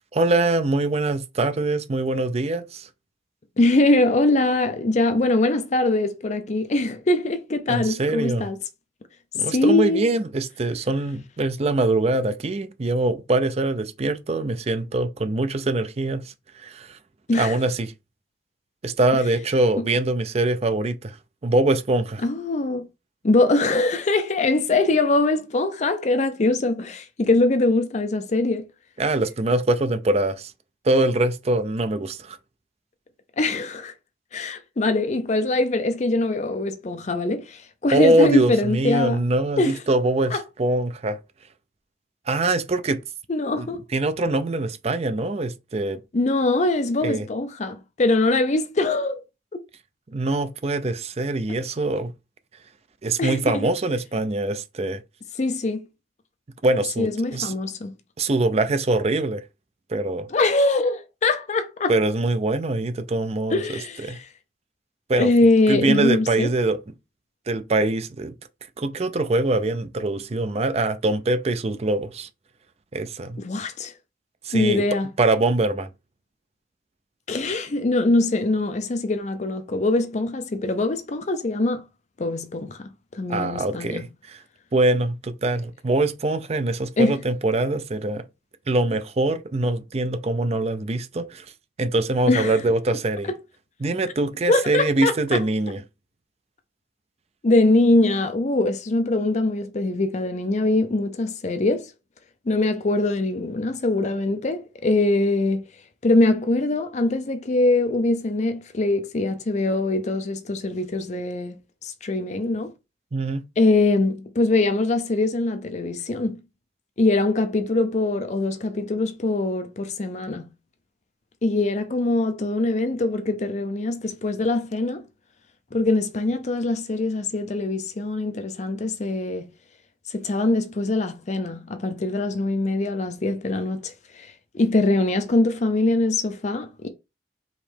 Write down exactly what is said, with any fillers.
Hola, muy buenas tardes, muy buenos días. Hola, ya, bueno, buenas tardes por aquí. ¿Qué En tal? ¿Cómo serio, estás? estoy muy Sí, bien. Este, son, es la madrugada aquí, llevo varias horas despierto, me siento con muchas energías. Aún así, estaba de hecho viendo mi serie favorita, Bob Esponja. oh, Bo- ¿En serio, Bob Esponja? Qué gracioso. ¿Y qué es lo que te gusta de esa serie? Ah, las primeras cuatro temporadas. Todo el resto no me gusta. Vale, ¿y cuál es la diferencia? Es que yo no veo Bob Esponja, ¿vale? ¿Cuál es Oh, la Dios mío, diferencia? no has visto Bob Esponja. Ah, es porque t- No, tiene otro nombre en España, ¿no? Este, no, es Bob eh, Esponja, pero no la he visto. no puede ser, y eso. Es muy famoso en España. Este, Sí, sí, bueno, sí, su, es muy su, famoso. su doblaje es horrible, pero, pero es muy bueno ahí de todos modos. Este, pero que Eh, viene no del lo país sé. de, do- del país. De- ¿qué qué otro juego habían traducido mal? Ah, Don Pepe y sus globos. Es antes. What? Ni Sí, pa- idea. para Bomberman. ¿Qué? No, no sé, no, esa sí que no la conozco. Bob Esponja sí, pero Bob Esponja se llama Bob Esponja también en Ah, ok. España. Bueno, total. Bob Esponja en esas cuatro Eh, temporadas era lo mejor. No entiendo cómo no lo has visto. Entonces vamos a hablar de otra serie. Dime tú, ¿qué serie viste de niña? De niña, uh, esa es una pregunta muy específica. De niña vi muchas series, no me acuerdo de ninguna, seguramente, eh, pero me acuerdo antes de que hubiese Netflix y H B O y todos estos servicios de streaming, ¿no? Ujú. eh, pues veíamos las series en la televisión y era un capítulo por, o dos capítulos por, por semana. Y era como todo un evento porque te reunías después de la cena, porque en España todas las series así de televisión interesantes se, se echaban después de la cena, a partir de las nueve y media o las diez de la noche. Y te reunías con tu familia en el sofá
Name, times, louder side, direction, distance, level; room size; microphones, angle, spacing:
voice 1, 0.1-2.9 7.7-8.5 9.3-17.0 17.3-17.9 18.8-21.2 21.4-22.2 29.0-30.5 30.8-32.4 37.9-41.2 42.3-43.0 43.6-46.0 47.0-47.3 50.1-52.1 53.0-55.0 56.6-57.5 58.2-59.4 59.9-60.3 61.9-63.6 64.0-64.2 65.1-65.3 65.7-66.8 67.5-68.3 68.8-72.3 72.9-73.4 74.4-74.8 75.2-75.9 83.3-84.4 84.7-88.2 88.7-91.5 91.8-93.3 93.8-95.8 113.1-113.4, right 2 dB, 35° right, 0.5 m, -23 dB
voice 2, 3.6-8.6 9.5-10.1 17.3-17.6 22.2-22.9 23.2-28.6 33.4-33.9 34.3-39.2 39.6-39.8 40.3-40.4 43.3-43.8 46.1-49.2 53.2-53.7 55.4-55.8 57.0-57.9 60.3-61.9 63.5-64.3 65.2-66.5 73.4-73.9 74.5-75.1 77.3-81.8 82.2-84.0 87.0-87.2 92.3-92.6 94.5-95.4 97.4-101.9 102.5-105.7 106.0-112.7 113.6-116.4 117.0-120.5 121.4-125.0 125.7-129.4 130.1-136.9, left 2 dB, 40° left, 0.5 m, -22 dB
4.9 x 3.1 x 3.4 m
head